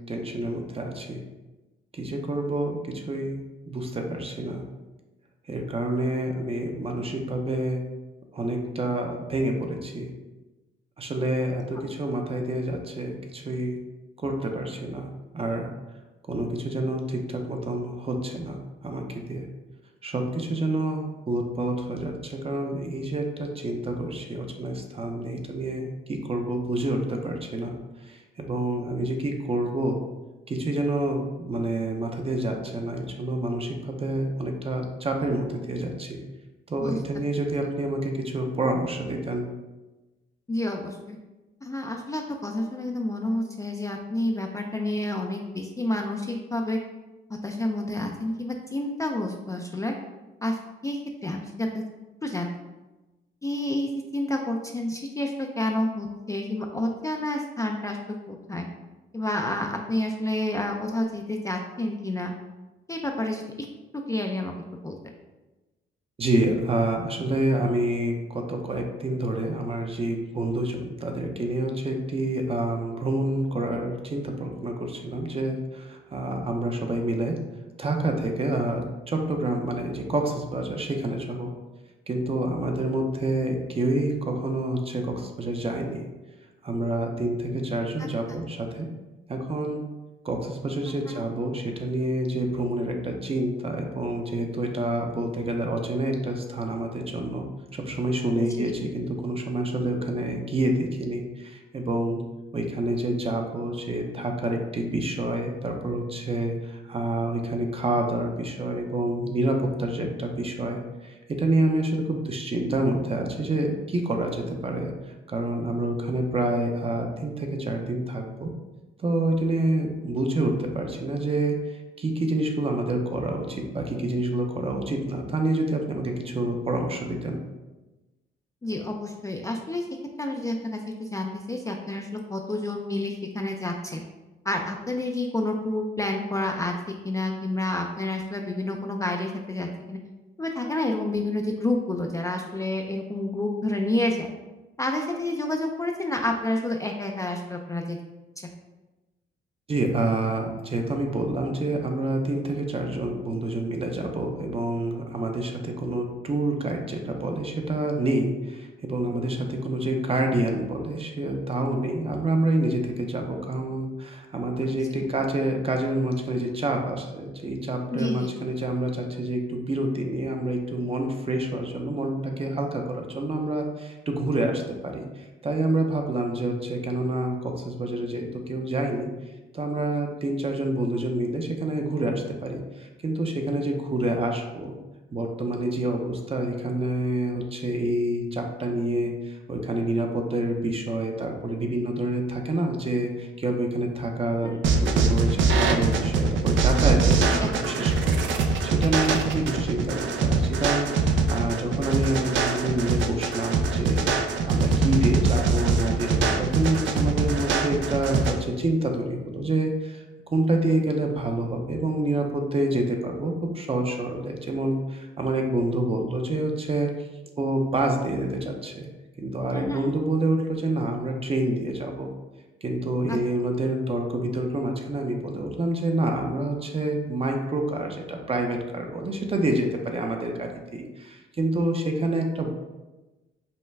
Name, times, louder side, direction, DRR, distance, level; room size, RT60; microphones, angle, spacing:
voice 1, 0.1-1.2 1.9-3.4 3.7-4.6 5.5-7.8 8.3-10.1 11.0-13.8 14.2-15.7 16.3-19.5 20.0-27.7 28.0-30.0 30.5-36.2 36.7-39.5 66.2-77.4 77.8-81.5 82.1-86.0 86.6-88.9 89.3-89.8 90.2-97.5 97.7-102.2 102.5-118.5 119.0-127.4 149.7-179.1 179.5-184.8 185.1-204.1 204.5-210.0 210.3-216.9 217.4-218.9 219.2-222.1 222.6-232.5, right 1 dB, 30° right, 3 dB, 0.6 m, -28 dB
voice 2, 40.5-41.2 41.6-46.8 47.4-49.9 50.4-51.8 52.2-52.5 53.4-58.0 58.3-58.7 59.1-62.3 62.9-63.4 64.1-65.0 88.0-88.1 90.9-91.2 98.3-98.7 128.6-129.9 130.2-134.0 134.4-136.7 137.0-140.0 140.4-144.3 144.8-148.0 148.4-148.5 167.9-168.3 194.4-194.5 197.3-197.8 219.5-219.9 223.1-223.2, left 1 dB, 15° left, 2 dB, 0.4 m, -29 dB
sound 1, 194.6-208.3, right 4 dB, 75° right, 0.5 m, -23 dB
5.4 x 2.2 x 3.3 m, 1.1 s
cardioid pair, 90°, 20 cm